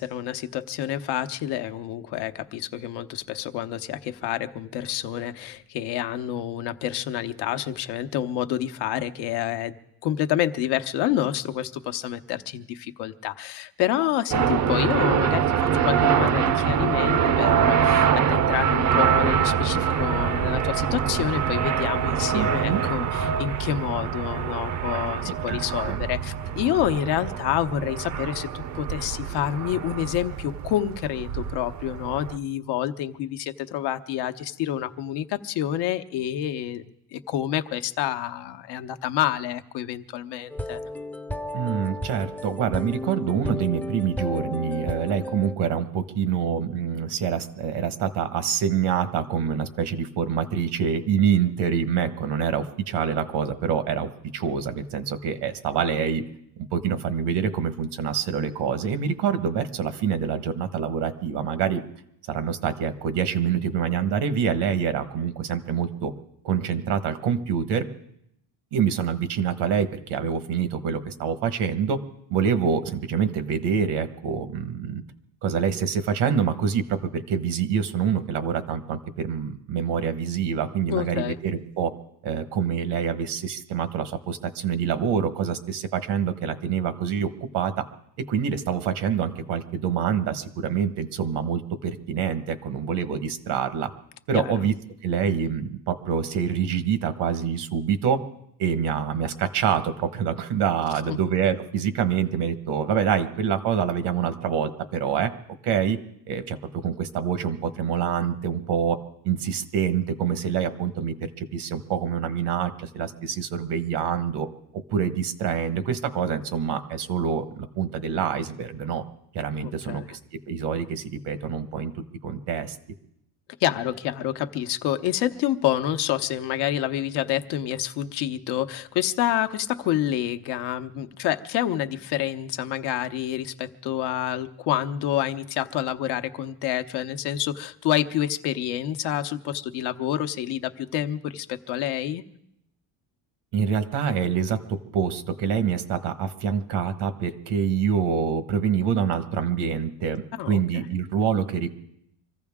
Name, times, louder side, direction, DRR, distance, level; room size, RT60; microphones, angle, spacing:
voice 1, 0.0-9.8 10.0-36.8 37.1-40.8 80.9-81.4 94.3-94.5 101.1-101.2 119.6-120.1 123.6-142.2 150.4-150.6, left 12 dB, 80° left, 8 dB, 0.9 m, -28 dB
sound 1, 14.3-32.4, right 8 dB, 45° right, 0.6 m, -24 dB
voice 2, 22.3-22.8 25.5-25.6 25.9-26.0 41.5-56.2 56.6-61.8 62.3-66.1 66.4-67.9 68.7-72.0 72.3-75.0 75.4-81.9 82.2-87.8 88.3-93.9 94.3-94.7 95.0-98.2 98.6-105.3 105.6-106.0 106.3-109.0 109.2-114.5 114.7-119.0 119.3-120.2 120.5-121.9 122.2-122.8 143.5-151.7, right 7 dB, 75° right, 10 dB, 1.5 m, -26 dB
sound 2, 40.5-45.6, left 1 dB, 5° left, 0.5 m, -33 dB
25.0 x 15.0 x 3.6 m, 0.76 s
cardioid pair, 130°, 41 cm